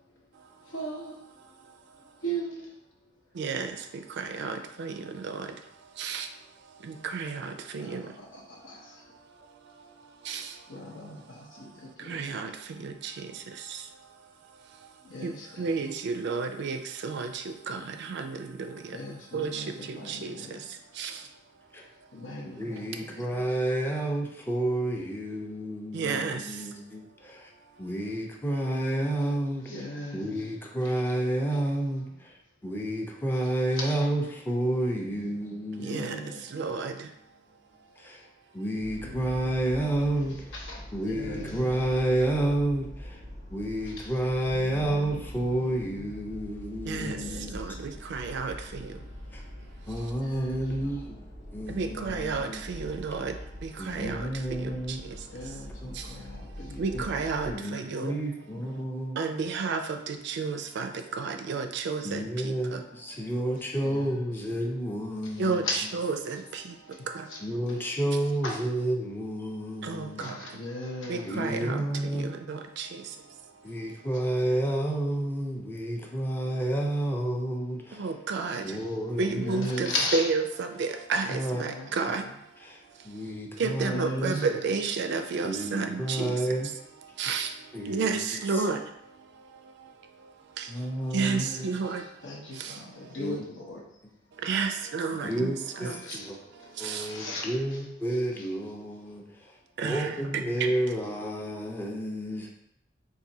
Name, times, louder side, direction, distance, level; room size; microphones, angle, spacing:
voice 1, 0.6-1.2 2.2-2.7 7.8-9.0 10.7-12.4 15.0-15.8 18.9-20.7 22.1-23.2 29.7-30.3 32.1-32.2 33.8-33.9 35.1-35.4 35.8-36.5 39.0-39.2 40.5-41.7 44.4-45.4 45.7-45.9 46.9-47.5 50.2-50.9 55.3-57.0 63.8-64.2 64.5-64.6 65.6-65.8 67.3-67.4 68.4-68.6 70.2-71.4 79.4-80.2 81.5-81.9 83.9-84.4 91.3-91.6 92.2-93.8 96.0-96.3 97.0-97.5 100.5-100.7, left 1 dB, 80° left, 0.8 m, -38 dB
voice 2, 3.3-6.3 6.6-8.1 8.7-8.9 9.4-11.7 12.0-14.1 14.8-14.9 15.2-21.3 25.9-26.7 35.8-37.1 46.8-49.1 51.7-55.7 55.9-58.2 59.2-62.8 63.2-63.3 65.4-67.5 69.8-70.6 71.1-71.9 72.1-73.4 77.9-78.8 79.2-82.4 83.0-83.2 83.6-86.7 87.1-93.2 94.3-96.2 96.5-97.4 99.8-100.7, right 4 dB, 65° right, 0.4 m, -33 dB
voice 3, 22.4-27.5 27.8-29.9 30.1-32.3 32.6-36.2 38.0-38.3 38.5-40.6 40.9-43.2 43.5-47.5 49.3-49.4 49.9-51.2 51.5-52.6 53.8-55.0 55.8-56.0 56.9-57.0 57.4-59.2 62.0-65.7 67.4-70.4 71.2-72.4 73.6-78.1 78.6-79.9 81.3-81.6 82.6-82.8 83.0-84.5 85.4-86.7 87.7-88.6 90.7-91.7 93.2-93.4 95.1-96.4 96.8-99.5 99.8-102.5, right 1 dB, 10° left, 0.5 m, -30 dB
sound 1, 38.8-57.5, equal, 45° left, 0.8 m, -43 dB
4.0 x 2.5 x 2.7 m
head